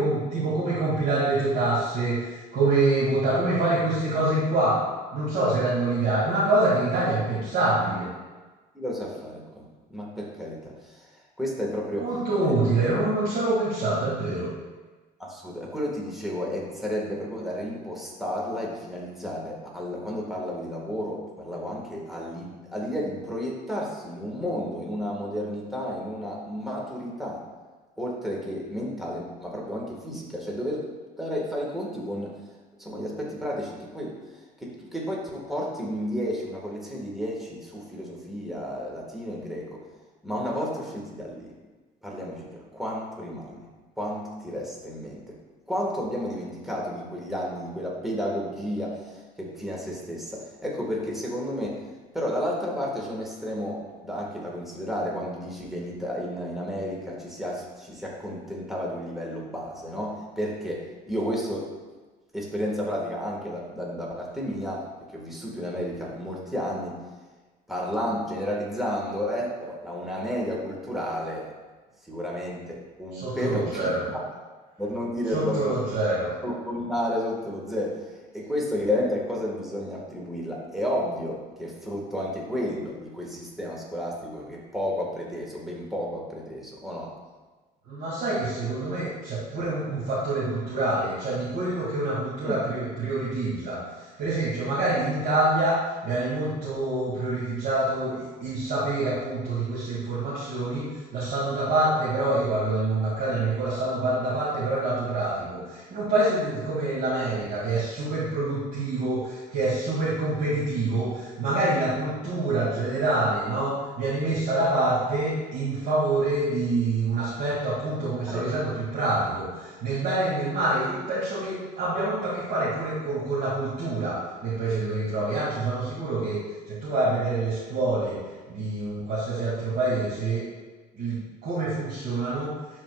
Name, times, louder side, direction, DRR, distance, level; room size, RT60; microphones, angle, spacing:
voice 1, 0.0-4.8 5.1-8.1 12.0-14.5 73.1-74.0 75.3-76.3 87.9-93.8 94.2-126.4 126.7-128.2 128.5-130.4 131.0-132.5, right 2 dB, 65° right, -9 dB, 2.1 m, -26 dB
voice 2, 8.7-11.1 11.4-12.1 12.4-12.5 15.2-27.4 28.0-30.9 31.2-32.3 32.8-39.8 40.2-41.5 42.0-43.7 44.0-45.4 45.7-51.8 52.1-53.8 54.0-61.7 62.3-64.9 65.1-67.0 67.7-71.6 72.1-74.2 74.8-75.8 76.4-87.1 92.4-92.6 117.2-117.3 118.3-118.5, equal, ahead, -3 dB, 1.4 m, -32 dB
11.5 x 4.5 x 2.3 m, 1.3 s
cardioid pair, 110°, 17 cm